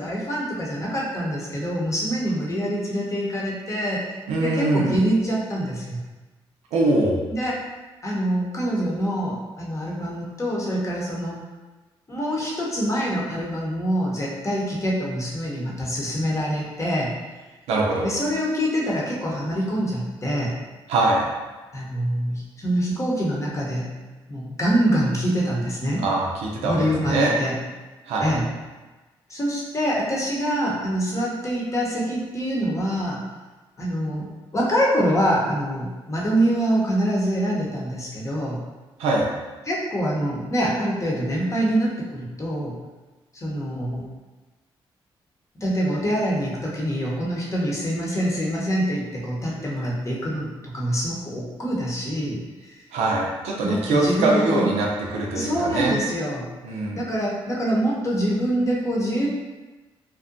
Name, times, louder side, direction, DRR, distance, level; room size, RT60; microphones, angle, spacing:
voice 1, 0.0-4.1 4.4-6.0 7.3-7.7 8.0-11.4 12.1-17.1 18.0-20.5 21.7-23.9 24.3-26.0 26.6-27.6 28.2-28.5 29.3-33.2 33.8-34.3 34.5-38.6 39.7-42.7 43.3-44.0 45.6-52.8 53.6-54.6 55.3-56.5 56.9-59.3, equal, 30° left, -4 dB, 0.8 m, -25 dB
voice 2, 4.3-5.0 6.7-7.2 17.7-18.1 20.9-21.3 26.0-26.7 27.0-27.3 28.1-28.3 39.0-39.2 52.9-56.0 56.6-57.0, right 2 dB, 85° right, -2 dB, 0.5 m, -22 dB
2.6 x 2.2 x 2.5 m, 1.2 s
supercardioid pair, 65°, 10 cm